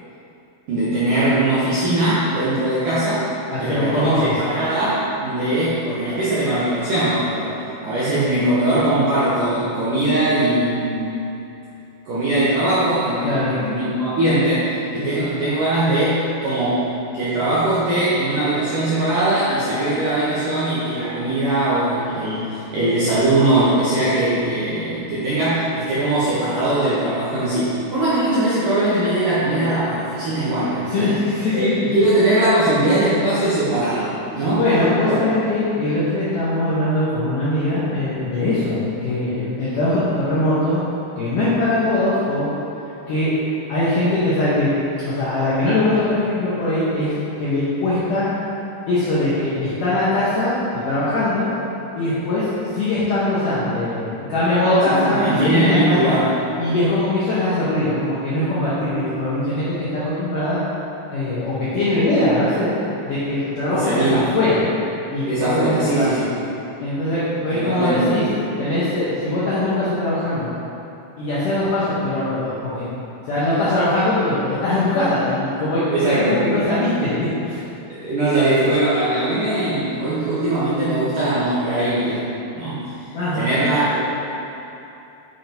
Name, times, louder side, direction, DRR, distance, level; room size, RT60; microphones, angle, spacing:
voice 1, 0.7-3.3 3.6-7.6 7.8-11.2 12.1-16.9 17.1-31.1 31.5-34.6 35.1-35.3 54.8-56.3 63.7-64.3 65.3-66.3 67.5-68.1 75.9-76.4 77.9-82.3 82.6-82.8 83.3-84.0, right 1 dB, 70° right, -11 dB, 2.0 m, -20 dB
voice 2, 3.5-4.4 13.2-13.6 15.0-15.3 30.9-31.7 34.4-40.8 41.2-42.5 43.1-43.3 43.7-44.7 45.0-48.3 48.9-51.5 52.0-56.1 56.6-60.6 61.1-62.7 63.0-64.6 65.1-66.1 66.8-68.2 68.6-70.5 71.2-72.9 73.3-75.8 76.2-77.1 77.5-77.6 83.1-83.5, left 1 dB, 75° left, -10 dB, 1.9 m, -21 dB
8.6 x 7.6 x 2.9 m, 2.9 s
omnidirectional pair, 5.4 m